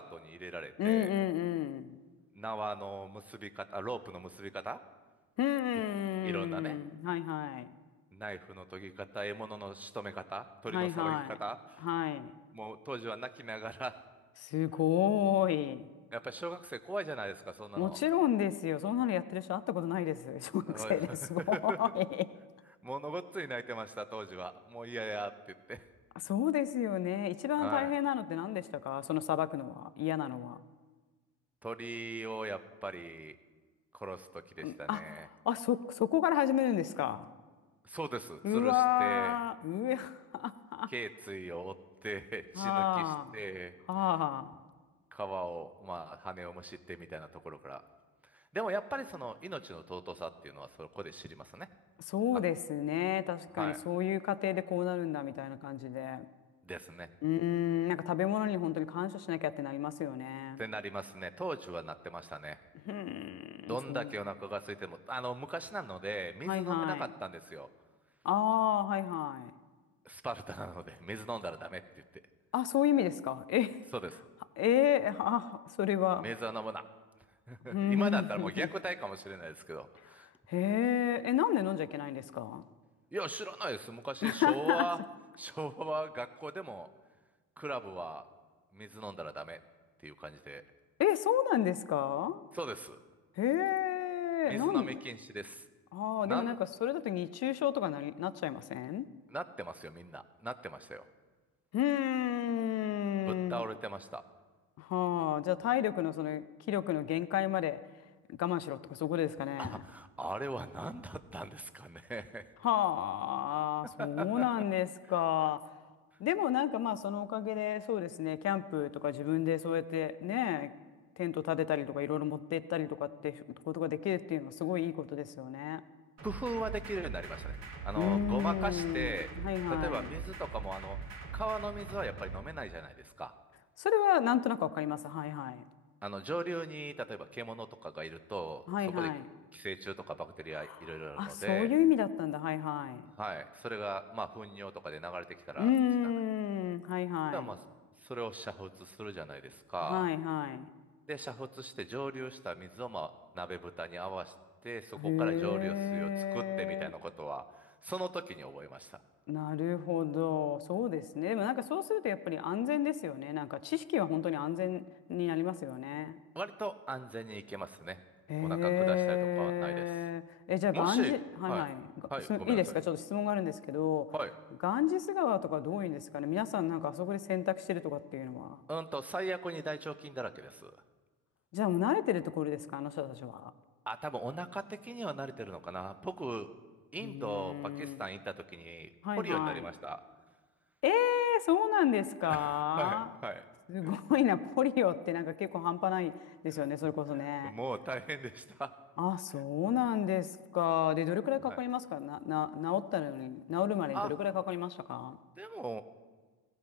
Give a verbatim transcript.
トに入れられて、うんうんうん、縄の結び方、ロープの結び方、うんうんうん、いろんなね、はいはい、ナイフの研ぎ方、獲物の仕留め方、鳥のさばき方、はいはい、もう当時は泣きながらすごいやっぱり小学生怖いじゃないですか、そんなの。もちろんですよ。そんなのやってる人会ったことないです。小学生ですごいものごっつい泣いてました、当時は。もう嫌やって言って。そうですよね。一番大変なのって何でしたか、はい、そのさばくのは、嫌なのは。鳥をやっぱり殺す時でしたね。ああ、そそこから始めるんですか。そうです。吊るして頸椎を折って血抜きして皮を、まあ、羽をむしってみたいなところから。でもやっぱりその命の尊さっていうのはそこで知りますね。そうですね。確かにそういう過程でこうなるんだみたいな感じで。ですね。うん、なんか食べ物に本当に感謝しなきゃってなりますよね。ってなりますね。当時はなってましたね。うん。どんだけお腹が空いても、あの昔なので水飲めなかったんですよ。はいはい、ああ、はいはい。スパルタなので水飲んだらダメって言って。あ、そういう意味ですか。え、そうです。えー、あ、それは。水は飲むな。今だったらもう虐待かもしれないですけど。へえ、え、なんで飲んじゃいけないんですか。いや、知らないです。昔昭和昭和は学校でもクラブは水飲んだらダメっていう感じで。え、そうなんですか。そうです。へえ。水飲み禁止です。ああ、でもなんかそれだと熱中症とかなりなっちゃいません。なってますよ、みんな。なってましたよ。うーん。ぶっ倒れてました。はあ、じゃあ体力のその気力の限界まで我慢しろとかそこですかね。あ, あれは何だったんですかね。はあ、そうなんですか。でもなんかまあそのおかげでそうですね、キャンプとか自分でそうやってねテント立てたりとかいろいろ持って行ったりとかってことができるっていうのはすごいいいことですよね。工夫はできるようになりましたね。あのごまかして、はいはい、例えば水とかもあの川の水はやっぱり飲めないじゃないですか。それはなんとなくわかります。はいはい。あの上流に例えば獣とかがいると、はいはい、そこで寄生虫とかバクテリアいろいろあるので。あ、そういう意味だったんだ。はいはい。はい、それがまあ糞尿とかで流れてきたら、うん、はいはい。まあそれを煮沸するじゃないですか。はいはい。で煮沸して蒸留した水をまあ鍋蓋に合わせてそこから蒸留水を作ってみたいなことはその時に覚えました。なるほど、そうですね。でもなんかそうするとやっぱり安全ですよね。なんか知識は本当に安全になりますよね。割と安全にいけますね。お腹下したりとかはないです。え、じゃあガンジ、はいはいはい、いいですか。ちょっと質問があるんですけど、はい、ガンジス川とかどういうんですかね。皆さんなんかあそこで洗濯してるとかっていうのは。うんと最悪に大腸菌だらけです。じゃあもう慣れてるところですか、あの人たちは。あ、多分お腹的には慣れてるのかな。僕インド、パキスタン行った時にポリオになりました。はいはい、えー、そうなんですか。はいはい。すごいな、ポリオってなんか結構半端ないですよね、それこそね。もう大変でした。あ、そうなんですか。で、どれくらいかかりますか。はい、な、な、治ったのに、治るまでにどれくらいかかりましたか。でも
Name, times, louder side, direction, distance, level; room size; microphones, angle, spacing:
voice 1, 0.0-1.1 2.3-4.8 6.2-6.8 8.1-11.8 12.5-14.0 16.1-18.0 20.7-21.0 21.5-21.8 22.8-25.8 27.6-27.9 31.6-33.4 33.9-35.3 37.8-39.4 40.9-41.7 42.0-43.7 45.1-47.8 48.3-51.7 53.6-53.8 56.6-57.1 60.6-62.6 63.7-67.7 70.0-71.8 72.1-72.2 73.9-74.2 76.2-76.8 77.5-80.3 83.1-85.0 85.4-86.9 87.6-88.3 88.7-89.6 90.0-90.6 92.5-93.0 94.5-95.6 96.3-96.5 99.3-101.0 103.3-104.2 109.6-112.4 114.0-114.5 126.2-127.6 127.8-129.3 129.7-131.0 131.3-133.3 136.0-139.1 139.5-141.7 143.2-145.7 147.3-147.6 148.0-150.0 151.1-154.3 154.6-159.0 166.4-168.0 168.4-170.1 170.7-171.1 171.5-171.7 172.1-172.6 174.1-174.3 178.7-180.7 183.9-186.5 186.9-188.9 189.2-190.0 192.2-193.4 193.8-193.9 196.6-196.7 197.4-198.7 201.5-201.6 203.9-204.1 205.4-205.8, right 1 dB, 5° right, 0.6 m, -40 dB
voice 2, 0.8-2.0 5.4-7.7 10.7-11.3 11.8-12.3 14.4-15.8 17.8-22.2 26.2-30.6 34.6-35.0 35.5-37.3 38.4-40.9 42.6-43.3 43.9-44.5 52.1-56.3 57.2-60.6 62.9-64.1 66.5-67.1 68.2-69.5 72.5-73.8 74.6-76.3 77.7-78.7 80.5-82.6 84.2-84.9 91.0-92.4 93.4-95.0 95.9-96.6 96.8-99.1 101.7-103.6 104.8-107.8 108.3-109.8 112.6-115.6 116.2-120.7 121.2-125.8 128.0-130.1 133.8-135.6 138.7-139.2 141.2-143.1 145.6-147.5 149.9-150.7 155.0-156.9 159.3-166.2 168.3-170.2 170.5-171.8 172.3-174.1 174.6-178.6 181.5-183.5 187.0-188.0 189.0-189.6 190.8-193.1 193.7-196.1 196.4-197.5 199.0-200.3 200.5-205.2, left 12 dB, 40° left, 0.5 m, -31 dB
sound 1, 126.2-132.4, right 5 dB, 80° right, 3.4 m, -42 dB
16.0 x 5.5 x 4.4 m
hypercardioid pair, 65°, 39 cm